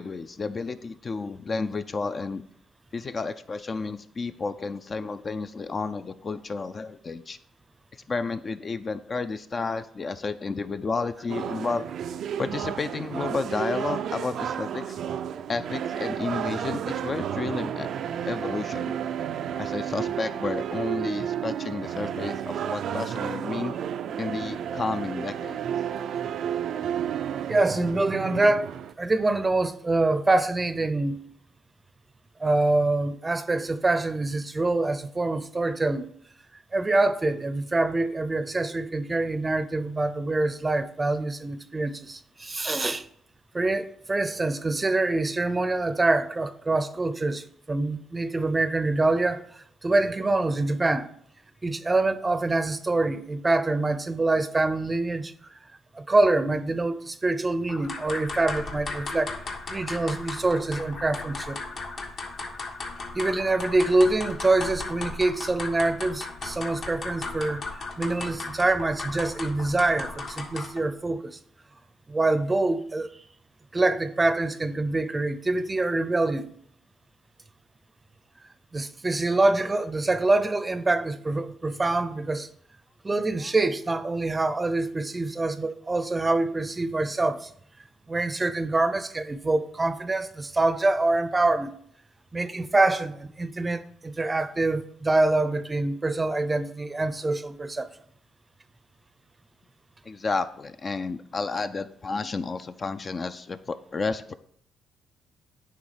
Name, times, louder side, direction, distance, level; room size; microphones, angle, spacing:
voice 1, 0.0-2.4 2.9-7.4 8.1-11.9 12.4-15.0 15.5-17.9 18.2-19.0 19.6-23.7 24.2-25.6 83.4-83.5 100.0-104.3, left 4 dB, 40° left, 0.4 m, -31 dB
sound 1, 11.3-28.9, right 9 dB, 70° right, 0.4 m, -32 dB
voice 2, 27.5-28.7 29.0-31.3 32.4-36.1 36.7-43.1 43.5-51.1 51.6-55.3 55.9-59.3 59.7-61.6 63.1-71.4 72.1-73.1 73.7-76.5 78.7-82.5 83.0-87.5 88.1-91.8 92.3-97.9, right 2 dB, 20° right, 0.5 m, -25 dB
sound 2, 57.7-70.9, left 3 dB, 60° left, 1.3 m, -36 dB
9.4 x 3.5 x 4.9 m
cardioid pair, 90°, 0 cm